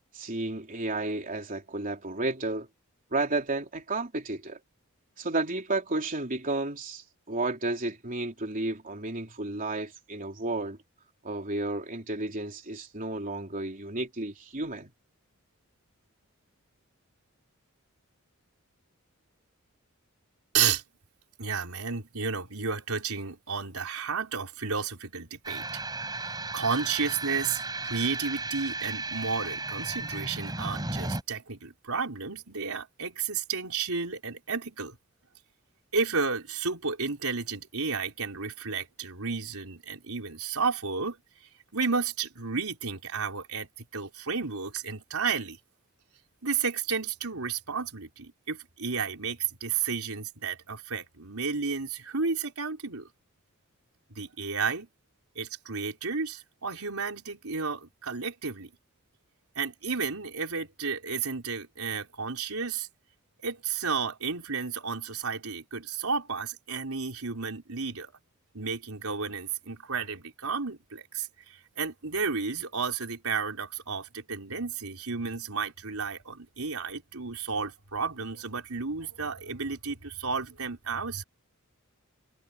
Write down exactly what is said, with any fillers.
seeing A I as a collaborator rather than a competitor. So the deeper question becomes, what does it mean to live a meaningful life in a world uh, where intelligence is no longer uniquely human? Yeah, man, you know, you are touching on the heart of philosophical debate. Consciousness, creativity, and moral consideration aren't just technical problems, they are existential and ethical. If a super intelligent A I can reflect, reason, and even suffer, we must rethink our ethical frameworks entirely. This extends to responsibility. If A I makes decisions that affect millions, who is accountable? The A I, its creators, or humanity uh, collectively? And even if it uh, isn't uh, uh, conscious, its uh, influence on society could surpass any human leader, making governance incredibly complex. And there is also the paradox of dependency. Humans might rely on A I to solve problems but lose the ability to solve them ourselves.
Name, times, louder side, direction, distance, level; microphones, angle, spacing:
voice 1, 0.1-2.7 3.1-4.6 5.2-10.8 11.2-14.9, right 2 dB, 40° right, 3.6 m, -32 dB
voice 2, 21.4-25.6 26.2-35.0 35.9-41.2 41.7-45.6 46.4-53.1 54.1-54.9 55.4-58.7 59.6-62.9 63.4-68.1 68.5-81.2, right 5 dB, 75° right, 4.4 m, -32 dB
sound 1, 25.4-31.2, right 2 dB, 20° right, 6.5 m, -34 dB
head